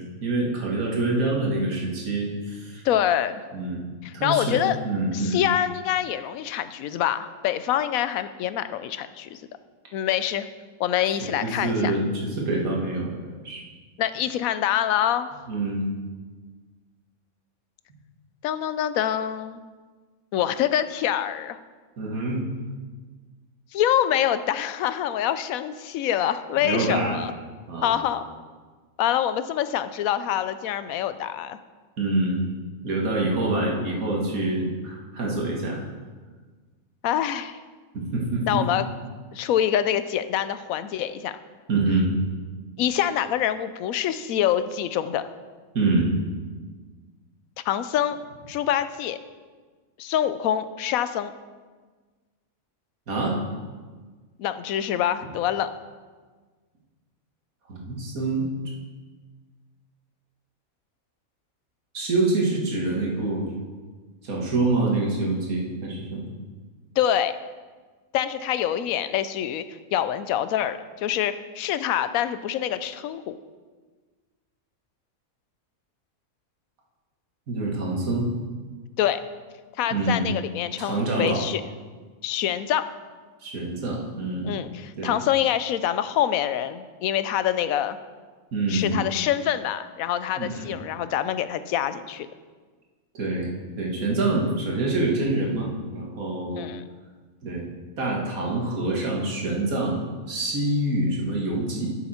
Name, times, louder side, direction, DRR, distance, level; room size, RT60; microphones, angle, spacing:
voice 1, 0.2-2.8 3.5-5.4 11.2-13.6 15.5-15.9 22.0-22.5 26.6-27.2 27.7-28.2 32.0-32.4 32.8-35.8 37.9-38.6 41.7-42.1 45.7-46.1 53.1-53.4 57.7-58.5 61.9-63.4 64.2-66.3 77.5-78.3 79.9-80.3 80.8-81.4 83.4-84.6 85.0-85.1 88.5-89.0 90.4-90.8 93.1-96.6 97.4-97.6 98.0-101.9, right 2 dB, 85° right, -2 dB, 2.2 m, -26 dB
voice 2, 2.8-3.4 4.0-4.8 5.1-9.4 9.9-10.5 10.8-12.0 14.0-15.3 18.4-19.6 20.3-21.6 23.7-27.3 27.8-28.2 29.0-31.6 37.0-37.6 38.5-38.9 39.3-41.4 42.8-45.3 47.7-48.2 48.5-49.2 50.0-51.3 54.4-55.7 67.0-67.3 68.1-69.6 69.9-73.4 79.0-79.2 79.8-81.6 82.2-82.9 84.4-88.0 88.7-92.3 96.5-96.8, left 10 dB, 80° left, 13 dB, 1.0 m, -25 dB
11.5 x 7.0 x 4.3 m, 1.4 s
omnidirectional pair, 1.4 m